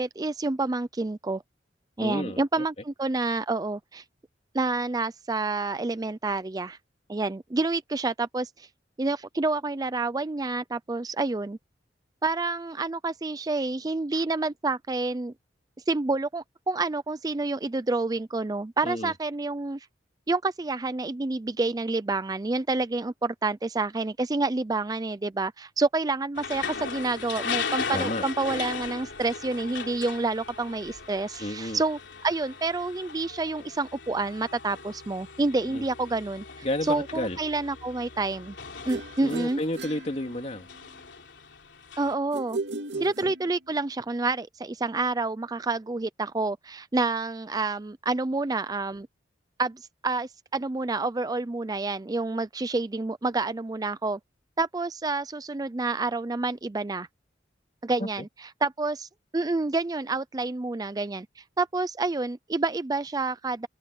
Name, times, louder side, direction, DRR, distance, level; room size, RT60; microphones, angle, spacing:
voice 1, 0.0-1.4 2.0-4.0 4.5-6.8 7.1-8.7 9.0-11.6 12.2-15.3 15.9-19.9 20.3-36.4 36.8-38.4 38.9-39.6 42.0-42.6 43.0-49.1 49.6-54.2 54.6-57.1 57.8-63.7, right 3 dB, 20° right, 0.4 m, -28 dB
voice 2, 2.0-2.6 18.8-19.1 27.9-28.2 31.4-31.8 35.7-35.8 36.6-37.4 39.2-40.7 42.9-43.3 58.0-58.3, left 1 dB, 35° left, 3.3 m, -32 dB
sound 1, 26.3-42.1, left 5 dB, 90° left, 3.4 m, -38 dB
sound 2, 38.9-40.8 42.3-43.9, right 3 dB, 80° right, 2.4 m, -37 dB
open air
head